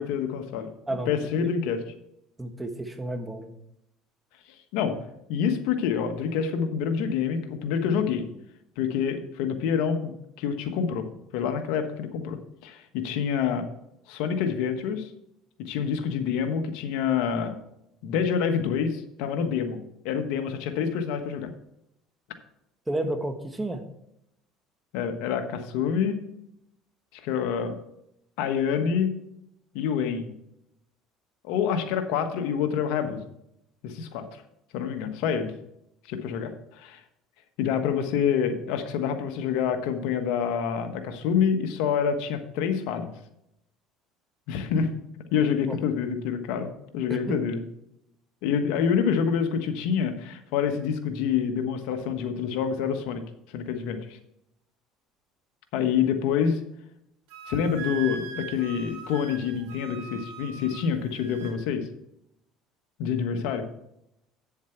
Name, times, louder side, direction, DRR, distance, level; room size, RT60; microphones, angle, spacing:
voice 1, 0.0-0.7 1.1-1.8 4.7-5.0 5.3-8.3 8.8-10.1 10.4-11.1 11.3-13.7 14.1-15.1 15.6-17.5 18.0-19.8 20.0-21.5 24.9-26.2 27.1-27.8 28.4-29.1 29.7-30.3 31.4-33.2 33.8-34.4 34.7-35.5 36.1-37.0 37.6-43.1 44.5-44.9 45.3-47.6 48.4-53.2 53.5-54.2 55.7-56.6 57.5-61.9 63.0-63.7, left 7 dB, 80° left, 7 dB, 1.2 m, -27 dB
voice 2, 2.4-3.5 22.9-23.8 45.7-45.8 47.1-47.4, right 1 dB, 15° right, 6 dB, 1.3 m, -31 dB
Wind instrument woodwind instrument, 57.3-61.6, right 7 dB, 85° right, 2.7 m, -40 dB
8.9 x 7.3 x 4.5 m, 0.79 s
supercardioid pair, 105°, 0 cm